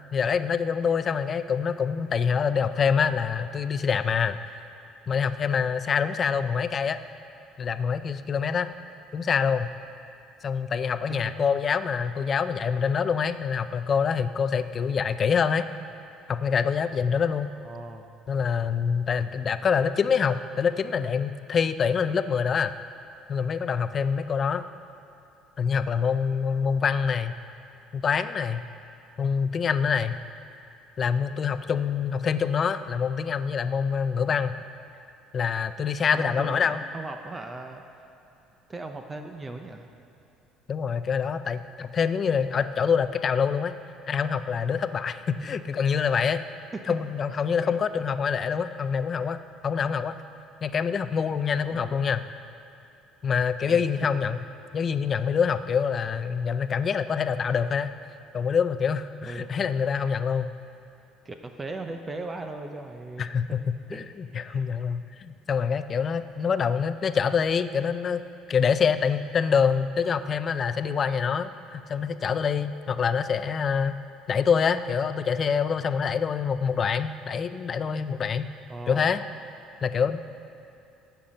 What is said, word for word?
Thì là đấy nói chung trong tôi xong rồi cái cũng nó cũng tại vì hồi đó đi học thêm á là tôi đi xe đạp mà mà đi học thêm là xa đúng xa luôn, mười mấy cây á, đi đạp mười mấy km á, đúng xa luôn. Xong tại vì học ở nhà cô giáo mà cô giáo mà dạy mình trên lớp luôn ấy, nên học là cô đó thì cô sẽ kiểu dạy kỹ hơn ấy, học ngay cả cô giáo dành cho đó luôn. Ồ. Nên là tại đạp có là lớp chín mới học, tại lớp chín là đạn thi tuyển lên lớp mười đó à. Nên là mới bắt đầu học thêm mấy cô đó. Hình như học là môn môn, môn văn này, môn toán này, môn tiếng Anh nữa này, là môn tôi học chung học thêm chung nó là môn tiếng Anh với lại môn ngữ văn, là tôi đi xa tôi đạp đâu nổi đâu. Ông học có hả? Thế ông học thêm cũng nhiều ấy nhỉ? Đúng rồi, cái đó tại học thêm giống như là ở chỗ tôi là cái trào lưu luôn á, ai không học là đứa thất bại. Gần như là vậy á, không hầu như là không có trường hợp ngoại lệ luôn á, học nào cũng học á, không nào cũng học á, ngay cả mấy đứa học ngu luôn nha nó cũng học luôn nha. Mà kiểu giáo viên không nhận, giáo viên chỉ nhận mấy đứa học kiểu là nhận nó cảm giác là có thể đào tạo được thôi á, còn mấy đứa mà kiểu ừ. Đấy là người ta không nhận luôn, kiểu phế không thấy phế quá thôi cho mày. Không nhận luôn. Xong rồi cái kiểu nó nó bắt đầu nó, nó chở tôi đi, kiểu nó, nó kiểu để xe tại trên đường tới cho học thêm á, là sẽ đi qua nhà nó, xong nó sẽ chở tôi đi, hoặc là nó sẽ đẩy tôi á, kiểu tôi chạy xe ô tô xong rồi nó đẩy tôi một một đoạn, đẩy đẩy tôi một đoạn, kiểu thế là kiểu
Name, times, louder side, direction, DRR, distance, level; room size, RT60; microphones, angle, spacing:
voice 1, 0.1-4.4 5.1-7.0 7.6-8.7 9.1-9.7 10.4-15.6 16.3-17.5 18.3-22.7 23.3-24.6 25.6-27.4 27.9-28.7 29.2-30.2 31.0-34.6 35.3-36.8 40.7-43.7 44.1-46.4 46.9-50.1 50.6-52.2 53.2-54.4 54.7-57.9 58.3-60.5 63.2-68.2 68.5-73.9 74.3-78.5 78.9-79.2 79.8-80.2, left 6 dB, 30° left, 11 dB, 0.4 m, -25 dB
voice 2, 17.6-18.1 36.1-38.1 38.7-39.9 47.6-47.7 51.7-52.0 53.7-53.9 59.2-59.5 61.2-63.3 63.9-64.1 64.4-65.0 78.7-79.1, right 2 dB, 20° right, 5 dB, 0.5 m, -38 dB
14.5 x 5.8 x 5.2 m, 2.8 s
cardioid pair, 140°, 0 cm